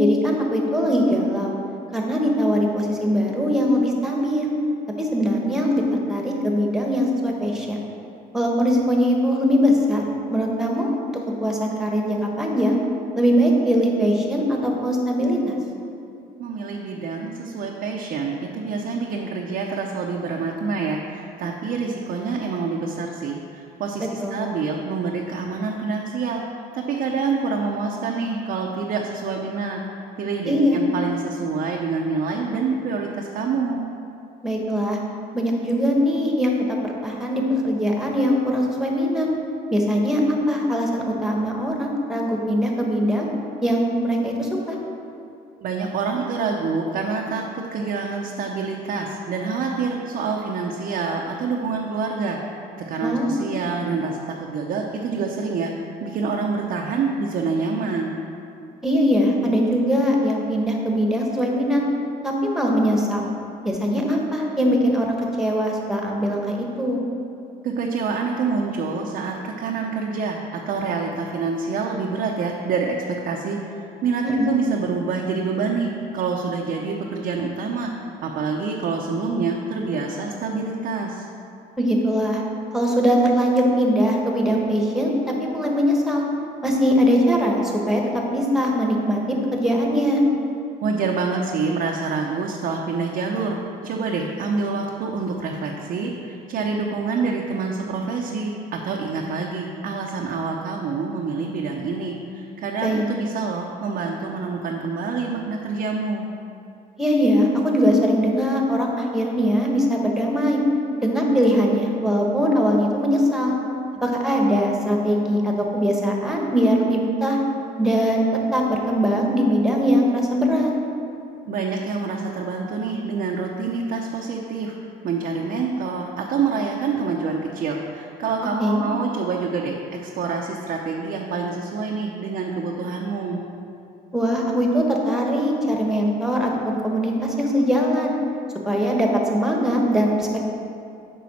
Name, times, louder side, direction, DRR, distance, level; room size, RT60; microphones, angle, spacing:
voice 1, 0.0-1.5 1.9-4.5 5.0-5.8 6.1-7.8 8.3-10.0 10.3-12.8 13.2-15.6 24.2-24.4 30.4-30.8 34.4-35.0 35.3-39.3 39.7-43.3 43.6-44.8 53.0-53.3 58.8-61.8 62.2-63.3 63.6-67.0 74.2-74.6 81.8-82.4 82.7-86.2 86.6-89.2 89.5-90.2 102.8-103.0 107.0-110.6 111.0-113.5 114.0-117.4 117.8-118.2 118.5-120.7 128.6-128.8 134.1-138.1 138.6-140.4, equal, 5° right, -1 dB, 1.2 m, -21 dB
voice 2, 16.4-26.4 26.7-29.8 30.2-33.9 45.6-52.4 52.8-54.2 54.5-55.7 56.0-58.2 67.6-73.0 73.2-77.9 78.2-81.3 90.8-93.6 93.8-98.5 98.8-106.2 121.5-124.7 125.0-133.5, right 4 dB, 60° right, -1 dB, 0.7 m, -26 dB
8.4 x 5.5 x 4.2 m, 2.6 s
cardioid pair, 110°, 17 cm